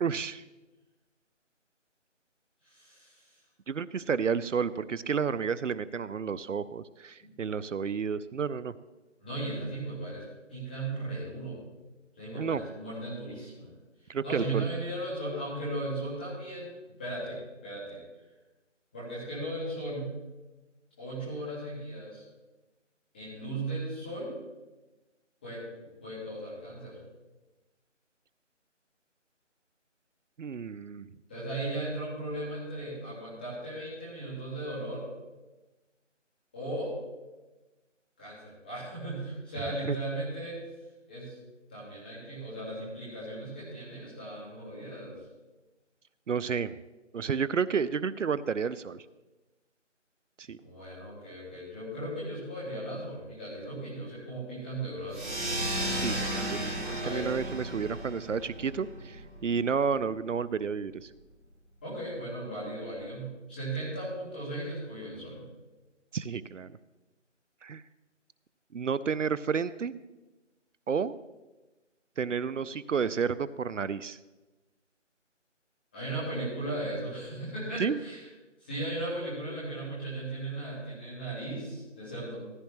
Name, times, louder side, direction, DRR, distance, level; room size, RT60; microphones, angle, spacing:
voice 1, 0.0-0.4 3.7-8.7 12.4-12.6 14.1-14.6 30.4-31.1 39.9-40.0 46.3-46.8 47.1-49.0 50.4-50.6 56.0-61.1 66.1-66.7 67.6-67.8 68.7-69.9 70.9-71.1 72.2-74.2 77.7-78.0, right 6 dB, 75° right, 17 dB, 0.6 m, -31 dB
voice 2, 2.6-3.3 7.2-7.3 9.2-11.6 12.1-13.7 14.2-16.7 17.0-18.0 18.9-20.2 21.0-22.2 23.1-24.3 25.4-27.0 31.3-35.0 36.5-36.9 38.2-40.6 41.1-41.3 41.7-45.2 50.6-55.6 57.0-57.3 61.8-65.4 75.9-78.2 78.6-82.4, right 1 dB, 10° left, -8 dB, 1.6 m, -37 dB
sound 1, 55.1-60.2, right 1 dB, 40° right, 3.1 m, -34 dB
14.5 x 12.5 x 3.1 m, 1.1 s
figure-of-eight pair, 170°, 37 cm